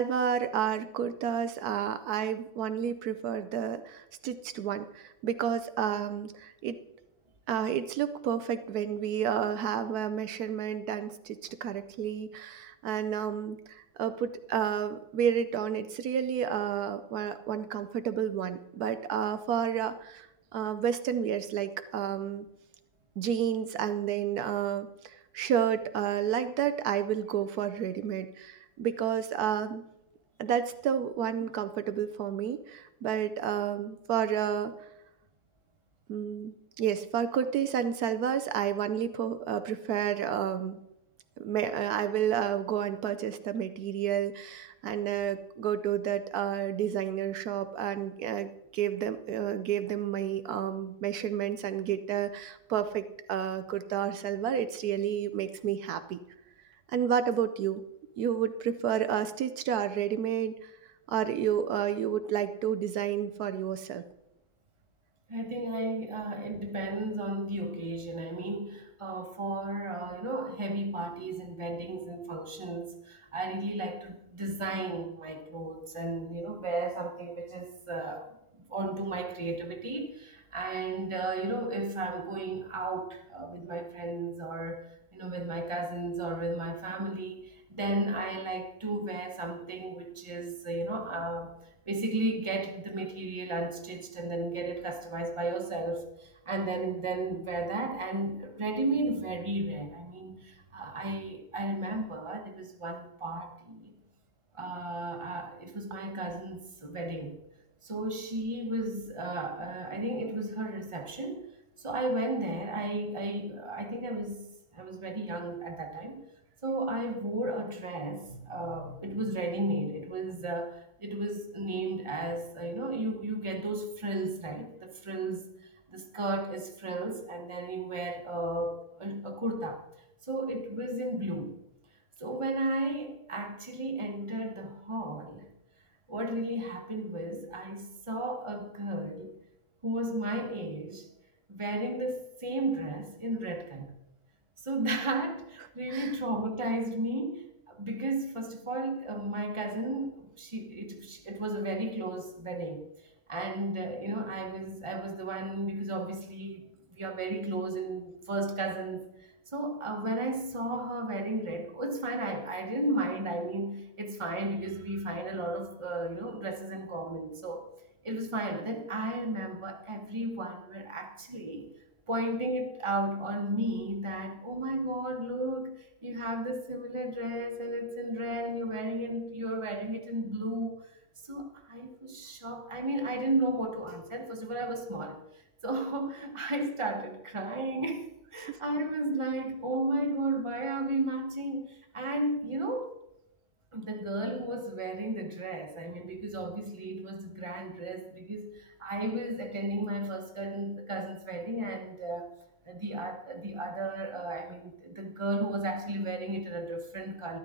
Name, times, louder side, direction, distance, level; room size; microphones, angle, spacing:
voice 1, 0.0-6.8 7.5-20.3 20.5-22.5 23.2-29.8 30.4-34.7 36.1-40.8 41.4-56.2 56.9-57.8 58.2-60.7 61.1-64.0 145.9-146.1 188.5-188.6, right 9 dB, 80° right, 1.2 m, -30 dB
voice 2, 65.3-84.8 85.1-103.9 104.5-107.4 107.8-111.5 111.8-114.5 114.7-116.2 116.6-129.8 130.2-131.6 132.2-135.5 136.1-139.4 139.8-141.1 141.5-144.0 144.6-152.9 153.3-167.7 168.0-171.7 172.1-180.9 181.3-185.2 185.6-192.9 193.7-202.3 202.6-207.4, right 2 dB, 20° right, 1.1 m, -34 dB
12.5 x 12.5 x 3.7 m
omnidirectional pair, 1.6 m